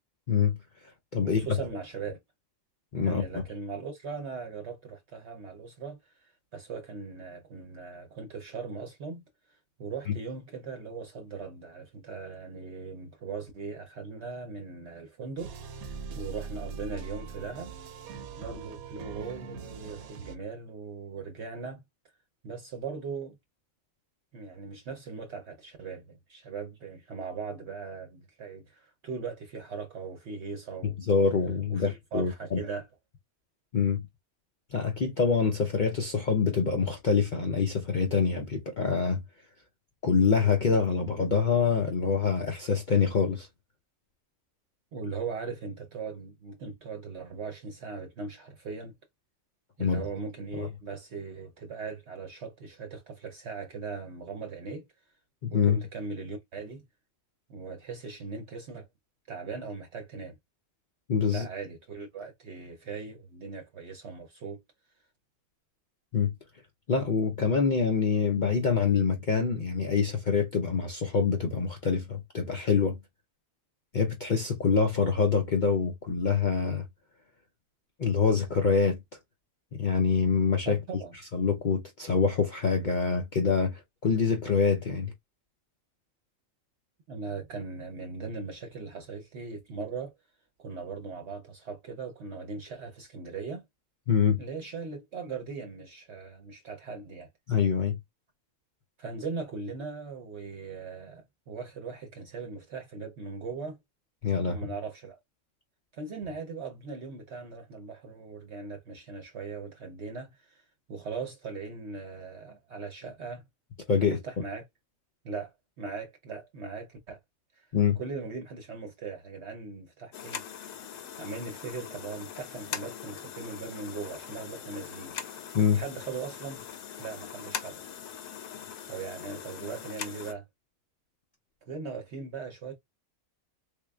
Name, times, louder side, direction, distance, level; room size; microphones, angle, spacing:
voice 1, 0.3-0.6 1.1-1.4 2.9-3.2 31.1-32.6 33.7-34.0 34.7-39.2 40.0-43.5 49.8-50.0 50.5-50.7 55.4-55.8 61.1-61.5 66.1-66.3 66.9-73.0 73.9-76.8 78.0-79.0 79.7-80.8 81.3-85.1 94.1-94.4 97.5-98.0 104.2-104.6 113.9-114.2 117.7-118.0 125.5-125.8, left 5 dB, 55° left, 0.5 m, -25 dB
voice 2, 1.2-2.2 3.0-9.2 9.5-17.7 18.4-21.8 22.4-23.4 24.3-31.0 31.7-32.9 44.9-48.9 49.8-54.9 55.5-56.8 57.5-58.9 59.3-60.4 61.3-64.6 80.6-81.2 87.1-90.1 90.6-93.6 94.4-97.3 99.0-103.8 104.4-105.2 105.9-113.4 114.0-114.7 115.2-117.2 117.5-117.7 118.0-120.4 121.2-125.1 125.7-126.6 127.0-127.8 128.8-130.4 131.7-132.7, right 4 dB, 60° right, 0.9 m, -39 dB
sound 1, 15.4-20.4, right 5 dB, 85° right, 1.1 m, -41 dB
sound 2, 120.1-130.3, left 8 dB, 75° left, 1.0 m, -41 dB
3.6 x 3.2 x 2.2 m
omnidirectional pair, 1.5 m